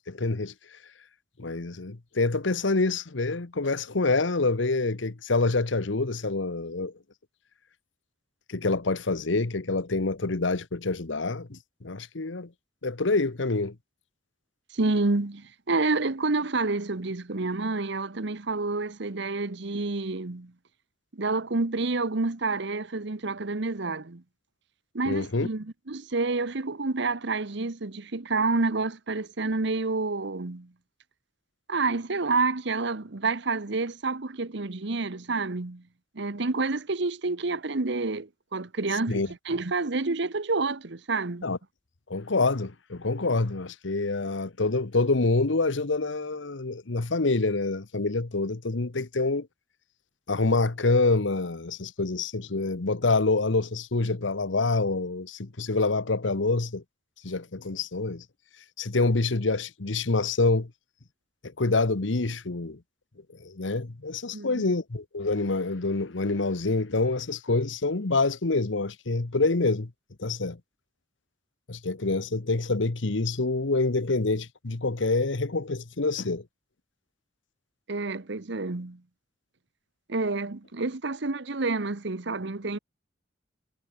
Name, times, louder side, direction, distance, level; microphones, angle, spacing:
voice 1, 0.1-0.5 1.4-6.9 8.5-12.5 12.8-13.7 25.1-25.5 39.1-39.3 41.4-41.6 42.1-49.5 50.3-56.8 57.2-58.2 58.8-60.7 61.6-62.8 63.4-69.9 70.2-70.6 71.7-76.4, left 3 dB, 75° left, 1.1 m, -26 dB
voice 2, 14.7-20.5 21.1-24.2 24.9-30.7 31.7-35.8 36.1-41.5 64.3-64.7 77.9-79.0 80.1-82.8, right 3 dB, 65° right, 1.2 m, -29 dB
head